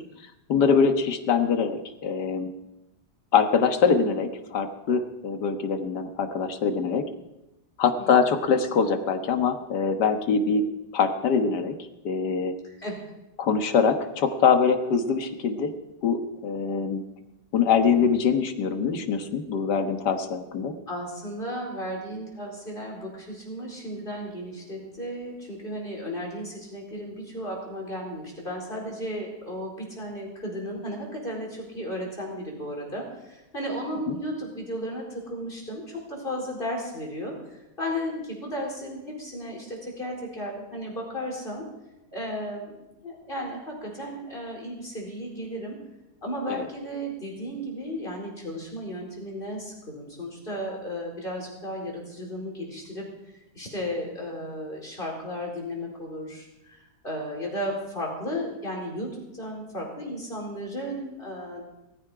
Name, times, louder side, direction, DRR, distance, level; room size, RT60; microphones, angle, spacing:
voice 1, 0.5-2.5 3.3-7.1 7.8-10.6 10.9-11.8 12.0-12.6 13.4-15.7 16.0-17.0 17.5-20.8 34.1-34.2 46.5-46.7, left 6 dB, 60° left, 7 dB, 1.8 m, -23 dB
voice 2, 20.9-41.7 42.1-42.8 43.0-45.8 46.2-53.1 53.5-61.6, equal, 25° left, -1 dB, 4.5 m, -34 dB
19.0 x 14.0 x 4.9 m, 0.96 s
omnidirectional pair, 2.1 m